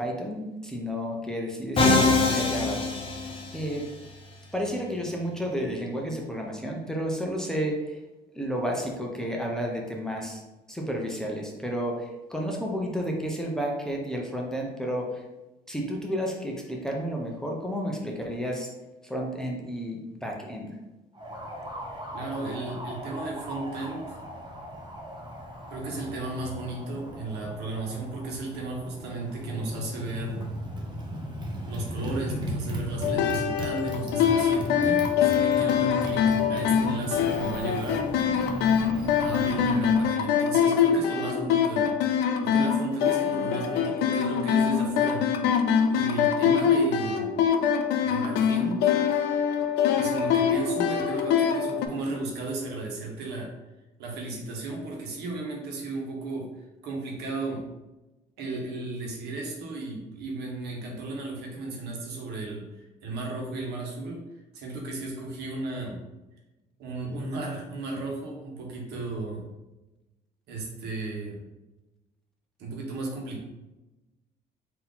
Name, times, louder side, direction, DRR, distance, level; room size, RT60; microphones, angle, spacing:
voice 1, 0.0-2.0 2.3-2.8 3.5-3.8 4.5-8.0 8.3-10.4 10.7-15.2 15.7-18.7 19.0-20.8, equal, 5° left, -1 dB, 0.7 m, -31 dB
Musical instrument, 1.8-3.8, left 3 dB, 35° left, 0.8 m, -23 dB
Motorcycle, 21.1-40.1, equal, 25° right, 0.8 m, -37 dB
voice 2, 22.1-24.2 25.7-30.5 31.7-38.1 39.2-41.9 42.4-45.3 45.9-47.3 48.0-48.9 50.0-53.5 54.0-56.5 56.8-57.6 58.4-64.2 64.5-66.0 66.8-69.4 70.5-71.4 72.6-73.4, right 3 dB, 75° right, -1 dB, 1.3 m, -34 dB
sound 1, 33.0-51.9, left 7 dB, 85° left, 0.5 m, -24 dB
3.8 x 2.9 x 3.8 m, 1.0 s
cardioid pair, 110°, 17 cm